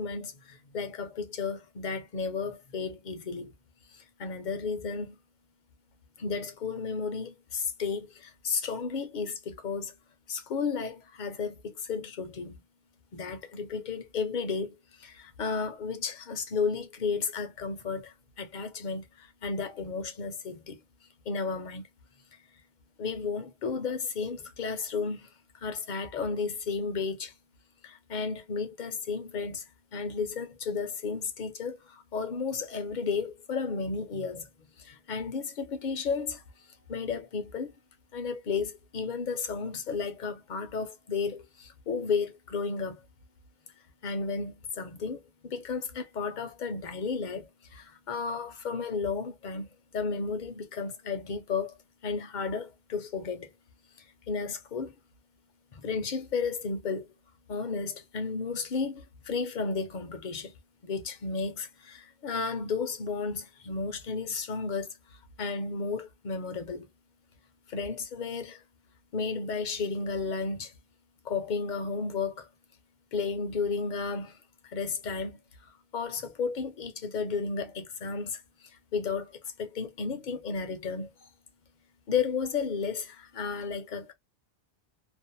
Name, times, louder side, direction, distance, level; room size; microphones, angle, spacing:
voice 1, 0.0-3.5 3.9-5.2 6.2-9.9 10.3-12.6 13.1-20.8 21.3-21.8 23.0-25.3 25.6-27.3 27.8-34.5 34.8-36.4 36.9-37.7 38.1-43.0 44.0-49.7 49.9-51.8 52.0-53.5 54.3-54.9 55.7-57.1 57.5-60.5 60.8-64.9 65.4-66.9 67.7-68.6 69.1-70.7 71.2-72.5 73.1-74.4 74.7-75.4 75.9-78.4 78.9-81.1 82.1-84.1, left 5 dB, 55° left, 0.7 m, -33 dB
2.6 x 2.0 x 2.6 m
omnidirectional pair, 1.0 m